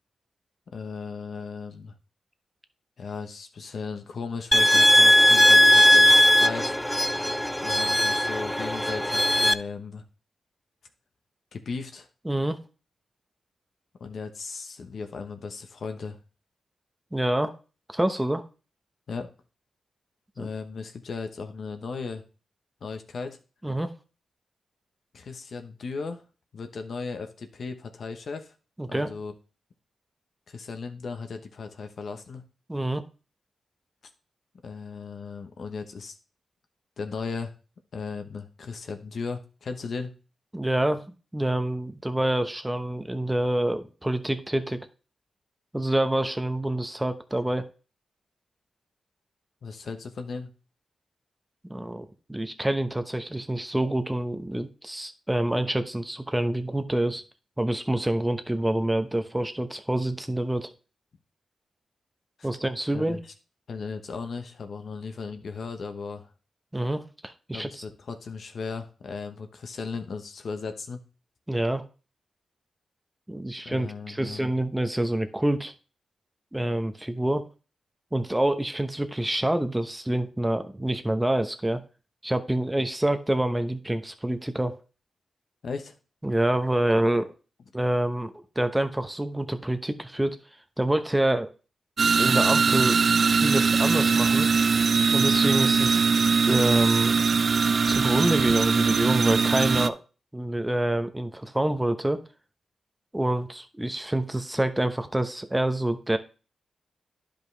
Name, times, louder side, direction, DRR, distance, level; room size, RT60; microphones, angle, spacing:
voice 1, 0.7-1.9 3.0-6.8 7.6-10.0 11.5-12.1 14.0-16.2 19.1-19.3 20.4-22.2 22.8-23.4 25.1-26.2 26.5-28.5 28.9-29.3 30.5-32.5 34.6-36.2 37.0-37.5 37.9-40.1 49.6-50.5 62.4-62.5 62.9-63.2 63.7-66.3 67.5-71.0 73.6-74.4 85.6-86.0, left 4 dB, 65° left, 6 dB, 1.0 m, -36 dB
sound 1, 4.5-9.5, equal, 5° left, 0.4 m, -18 dB
voice 2, 12.3-12.6 17.1-17.5 17.9-18.4 20.4-20.5 23.6-23.9 28.8-29.1 32.7-33.0 40.5-41.0 41.3-44.9 45.7-47.7 51.7-57.2 57.6-60.7 62.4-63.2 66.7-67.8 71.5-71.8 73.3-75.7 76.5-77.5 78.1-81.8 82.2-84.7 86.2-87.3 87.7-90.4 90.8-91.5 92.2-94.5 95.1-96.1 96.5-97.2 97.9-100.0 100.3-102.2 103.1-106.2, right 1 dB, 15° right, 9 dB, 0.9 m, -27 dB
sound 2, 92.0-99.9, right 5 dB, 60° right, 0.4 m, -21 dB
10.5 x 5.2 x 3.3 m, 0.35 s
cardioid pair, 55°, 0 cm